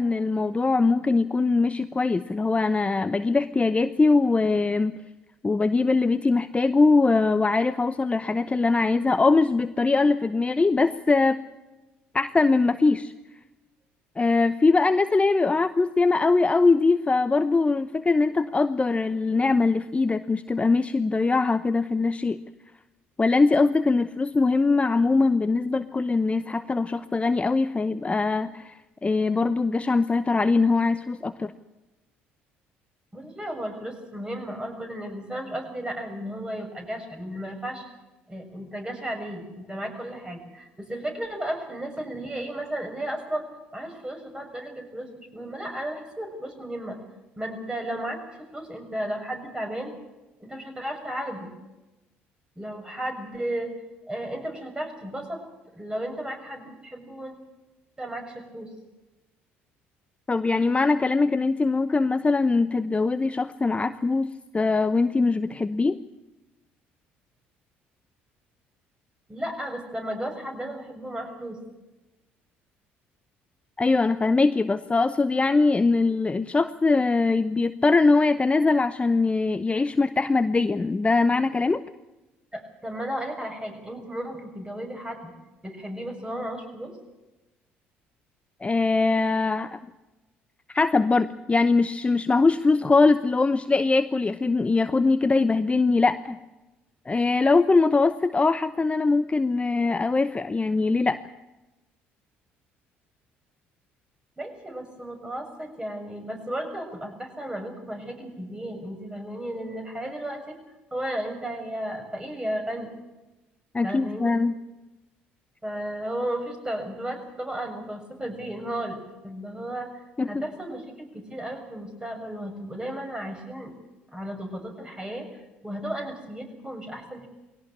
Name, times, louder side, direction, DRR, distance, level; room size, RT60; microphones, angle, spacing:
voice 1, 0.0-4.9 5.4-11.4 12.1-13.1 14.2-22.4 23.2-31.5 60.3-66.0 73.8-81.8 88.6-89.8 90.7-96.4 97.1-101.2 113.7-114.5 120.2-120.4, left 3 dB, 20° left, 11 dB, 0.9 m, -22 dB
voice 2, 33.1-37.8 38.3-43.4 43.7-47.0 47.4-49.9 50.4-51.5 52.6-53.7 54.1-55.4 55.7-57.4 58.0-58.7 69.3-71.6 82.5-85.3 85.6-86.9 104.4-110.6 110.9-112.9 113.8-114.3 115.6-120.0 120.3-123.7 124.1-125.3 125.6-127.3, right 1 dB, 15° right, 4 dB, 6.8 m, -34 dB
20.5 x 17.5 x 8.7 m, 1.0 s
hypercardioid pair, 55°, 6 cm